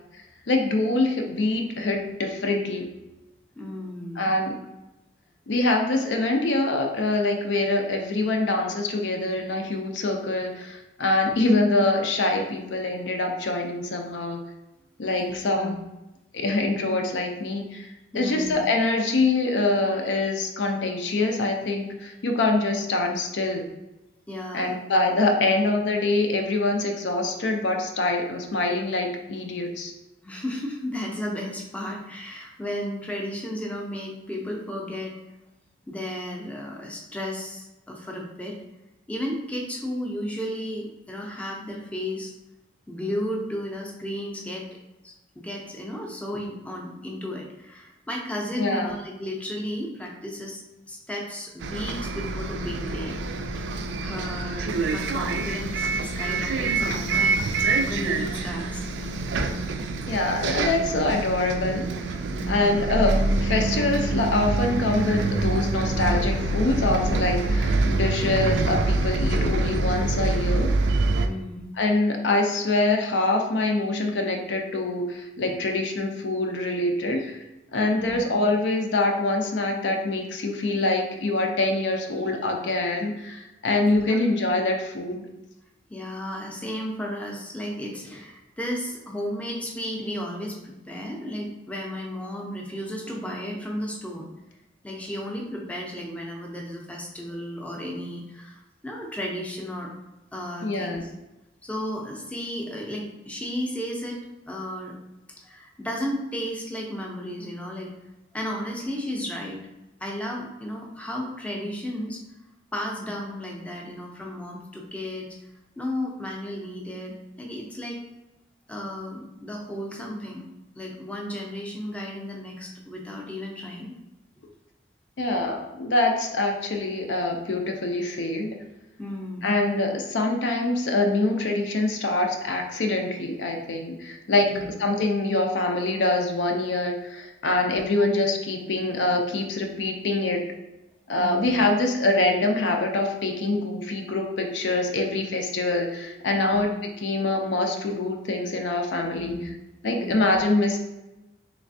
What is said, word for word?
Like dhol h- beat hit differently. Mm. And we have this event here, uh, like where everyone dances together in a huge circle, and even the shy people ended up joining somehow. Like some introverts like me, it's just the Mm. energy uh, is contagious. I think you can't just stand still. Yeah. And by the end of the day, everyone's exhausted but sti- smiling like idiots. That's the best part when traditions, you know, make people forget their uh, stress uh, for a bit. Even kids who usually, you know, have their face glued to, you know, screens get gets, you know, so in on into it. My cousin, you Yeah. know, like literally practices steps weeks before the big day. Her her confidence skyrockets the moment the music starts. Yeah, that's so adorable. And um, festivals li- often come with those nostalgic foods also, like dishes uh, people eat only once a year. Mm. And I swear half my emotion connected to like traditional food related. And there's always that one snack that makes you feel like you are ten years old again and you can enjoy that food. Yeah, same for us. Like it's this homemade sweet we always prepare, like where my mom refuses to buy it from the store. Like she only prepares like whenever there is a festival or any no tradition or uh Yeah. things. So see, uh, like she says it uh doesn't taste like memories, you know, like and honestly she's right. I love, you know, how traditions pass down like that, you know, from moms to kids. No manual needed. Like it's like uh the wholesome thing. Like one generation guiding the next without even trying. Yeah, that's actually uh, beautifully said. Hmm. And uh, sometimes a new tradition starts accidentally, I think. Like something your family does one year and everyone just keeping uh, keeps repeating it. Uh, we Hmm. have this uh, random habit of taking goofy group pictures every festival, and now it became a must to do things in our family. Like Hmm. imagine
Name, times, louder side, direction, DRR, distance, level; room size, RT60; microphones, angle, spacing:
voice 1, 0.5-2.9 4.2-4.5 5.5-14.4 15.0-15.8 16.3-17.9 18.1-23.7 24.5-29.9 48.6-48.9 60.1-61.9 62.5-70.7 71.8-77.4 77.7-85.2 100.6-101.0 125.2-128.6 129.4-134.5 134.8-140.4 141.1-146.8 147.0-149.4 149.8-150.8, left 2 dB, 90° left, 3 dB, 0.5 m, -24 dB
voice 2, 3.6-4.3 11.2-11.3 15.2-15.8 18.1-18.5 24.3-24.8 30.2-35.1 35.9-38.6 39.1-42.3 42.9-44.7 45.0-53.2 53.4-57.4 57.9-58.8 62.3-62.9 71.2-71.7 77.9-78.2 83.8-84.2 85.9-94.3 94.8-99.9 100.3-101.1 101.6-104.2 104.5-105.0 105.4-107.9 108.3-109.6 110.0-112.2 112.7-115.3 115.8-118.0 118.7-120.4 120.8-123.9 125.3-125.5 129.0-129.6 134.4-134.7 138.0-138.1 141.2-141.6 146.4-146.6 149.1-149.5 149.9-150.4, left 1 dB, 10° left, -1 dB, 0.5 m, -34 dB
Bus, 51.6-71.3, right 3 dB, 80° right, 0.3 m, -26 dB
3.3 x 3.1 x 2.6 m, 1.0 s
head